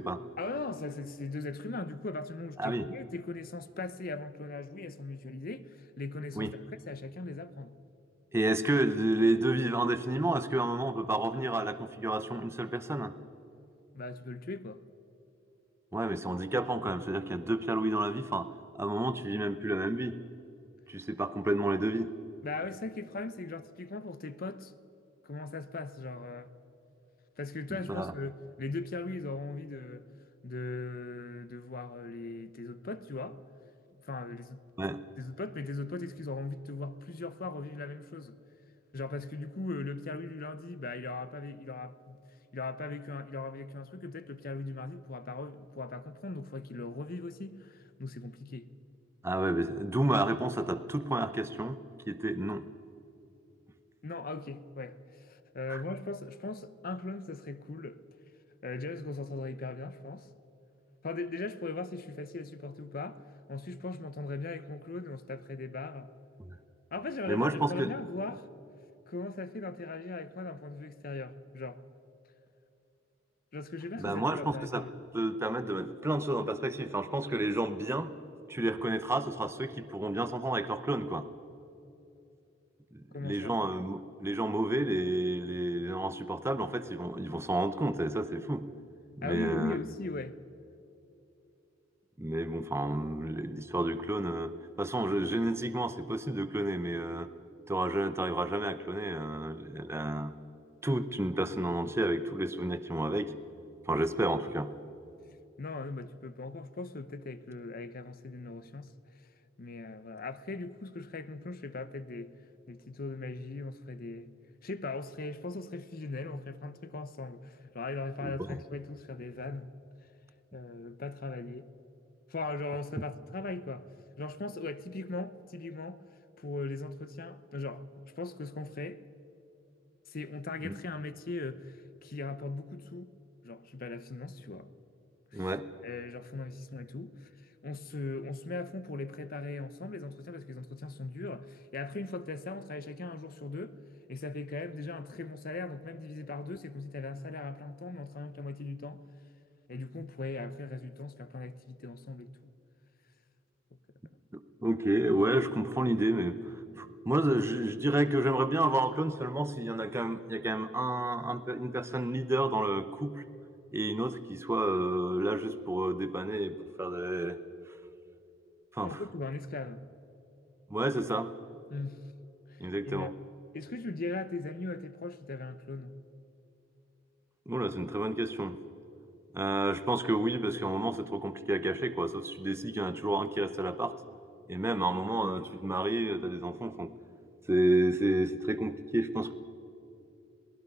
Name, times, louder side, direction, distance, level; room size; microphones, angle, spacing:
voice 1, 0.4-7.7 13.9-14.8 22.4-24.7 25.2-26.5 27.4-30.0 30.4-33.4 34.0-34.6 35.2-38.4 38.9-42.2 42.5-48.7 54.0-58.0 58.6-60.3 61.0-63.2 63.5-66.1 66.9-68.5 69.1-71.8 73.5-74.9 83.1-83.6 89.2-90.4 105.6-108.9 109.6-112.3 112.7-114.3 114.6-119.7 120.5-121.7 122.3-123.9 124.2-126.0 126.4-127.9 128.2-129.0 130.1-133.1 133.4-134.7 135.3-135.5 135.8-137.3 137.6-143.8 144.1-149.0 149.7-152.5 168.8-169.8 171.7-172.1 172.5-173.1 173.5-176.0, left 3 dB, 50° left, 0.8 m, -39 dB
voice 2, 8.3-13.1 15.9-18.5 18.7-20.2 20.9-22.1 27.7-28.1 34.8-35.0 49.2-51.8 52.1-52.7 55.7-55.8 66.4-66.6 67.3-67.9 74.0-74.8 75.1-78.1 78.5-81.3 82.9-88.6 89.2-89.8 92.2-94.5 94.8-97.3 97.7-100.3 100.8-103.3 103.9-104.7 118.2-118.3 130.6-130.8 135.3-135.7 154.3-156.4 156.7-163.2 163.7-167.4 168.7-169.0 170.7-171.3 172.6-173.1 177.5-178.6 179.3-183.9 184.5-186.9 187.5-189.3, right 1 dB, 15° right, 0.7 m, -30 dB
27.0 x 18.5 x 5.5 m
head